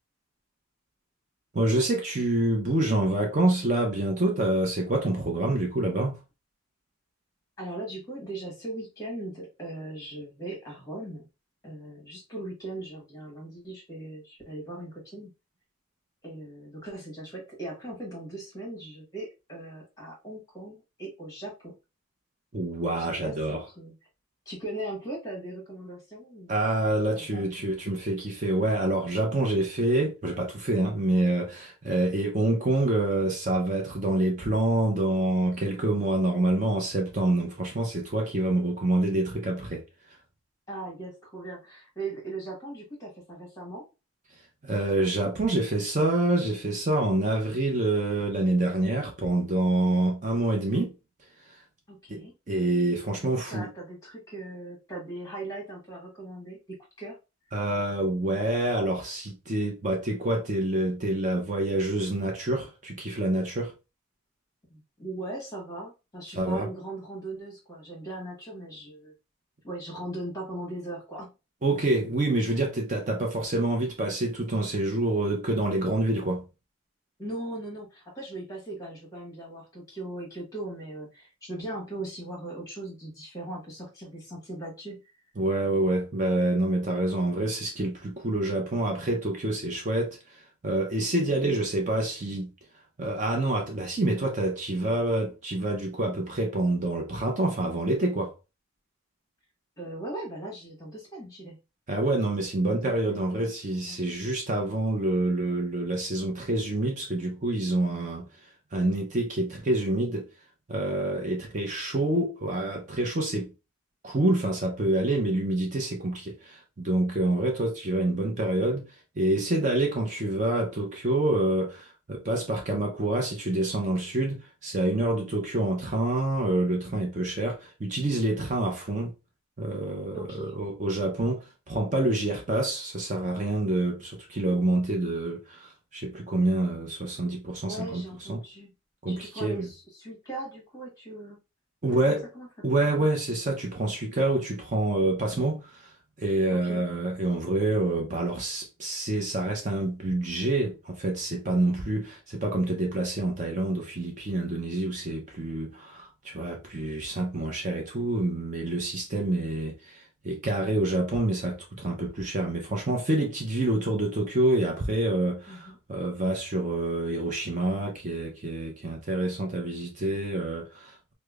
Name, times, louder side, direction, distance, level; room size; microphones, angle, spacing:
voice 1, 1.5-6.2 22.5-23.6 26.5-39.8 44.6-50.9 51.4-51.6 52.1-53.7 57.5-63.7 66.3-66.7 71.6-76.4 85.4-92.5 93.0-98.3 101.9-108.2 108.7-110.3 110.7-113.5 114.0-118.8 119.2-129.1 129.6-138.4 139.0-139.7 141.8-142.3 142.6-145.9 146.2-171.1, right 2 dB, 35° right, 0.5 m, -27 dB
voice 2, 7.6-11.2 11.6-15.3 16.2-21.7 22.9-23.9 24.4-26.7 27.1-27.7 31.8-31.9 40.7-43.8 51.9-52.3 53.1-57.1 64.7-69.1 69.6-71.3 77.2-85.0 99.8-101.6 102.7-102.9 103.9-104.0 130.1-130.5 137.6-138.7 139.1-141.4 141.9-142.5 146.6-146.8 165.5-165.8, right 2 dB, 15° left, 1.2 m, -39 dB
4.8 x 2.0 x 2.3 m
head